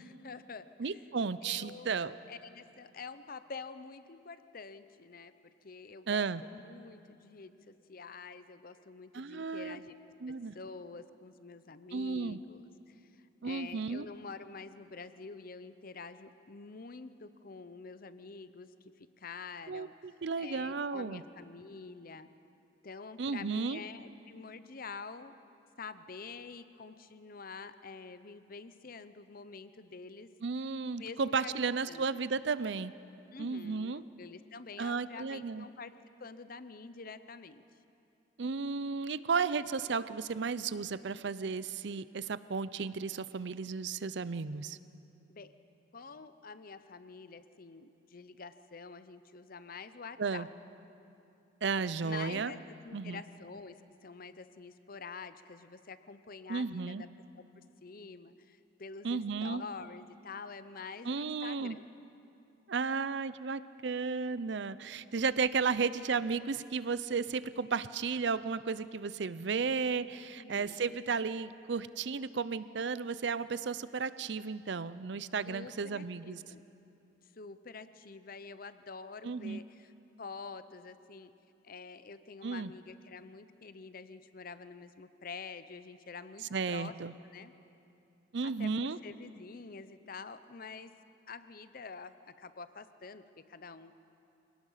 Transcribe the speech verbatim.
Me conte, então. Essa é um papel muito importante, né, porque eu gosto Hã. muito de redes sociais, eu gosto muito de Ah, interagir com as bacana. pessoas, com os meus Hum. amigos. Eh, eu não Uhum. moro mais no Brasil e eu interajo muito com meus amigos que ficaram, Hum, que eh, com a minha legal. família. Então, pra mim Uhum. é primordial saber e continuar, eh, vivenciando o momento deles, Hum, mesmo à compartilhando a sua distância. vida também. Uhum. Uhum. Eles também, Ai, que obviamente, legal. estão participando da minha indiretamente. Hum, e qual é a rede social que você mais usa pra fazer esse essa ponte entre sua família e os seus amigos? Bem, com a minha família, assim, de ligação, a gente usa mais o Hã. WhatsApp. Ah, Mas joia. essas Uhum. interações que são mais, assim, esporádicas, de você acompanhar a vida da Uhum. pessoa por cima, pelos Uhum. stories e tal, é mais no Instagram. Hum. Ai, que bacana. Você já tem aquela rede de amigos que você sempre compartilha alguma coisa que você vê, eh, sempre tá ali curtindo, comentando, você é uma pessoa super ativa então, no Instagram com seus Super amigos. ativa, super ativa e eu adoro Uhum. ver fotos, assim, eh, eu tenho uma amiga que Hum. era muito querida, a gente morava no mesmo prédio, a gente era muito Certo. próxima, né, até por ser Uhum. vizinhas e tal, mas a vida acabou afastando, porque cada um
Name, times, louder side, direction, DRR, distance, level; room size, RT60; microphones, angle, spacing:
voice 1, 0.0-1.1 1.4-1.9 2.3-9.9 10.5-22.3 22.8-25.4 25.8-30.3 31.0-31.6 31.9-32.1 33.3-35.9 36.2-37.6 45.3-45.5 45.9-50.5 52.0-57.1 57.6-61.9 70.2-71.0 75.4-76.6 77.2-79.9 80.2-81.3 81.6-87.5 88.4-90.9 91.3-93.9, left 4 dB, 50° left, 12 dB, 0.7 m, -47 dB
voice 2, 0.8-2.1 6.1-6.4 9.1-9.8 10.2-10.5 11.9-12.4 13.4-14.1 19.7-21.2 23.2-23.8 30.4-32.9 33.4-34.0 34.8-35.7 38.4-44.8 50.2-50.5 51.6-52.5 52.9-53.2 56.5-57.0 59.0-59.6 61.1-61.8 62.7-76.4 79.2-79.6 82.4-82.7 86.5-87.1 88.3-89.0, right 5 dB, 65° right, 16 dB, 0.6 m, -34 dB
27.0 x 18.5 x 5.7 m, 2.7 s
head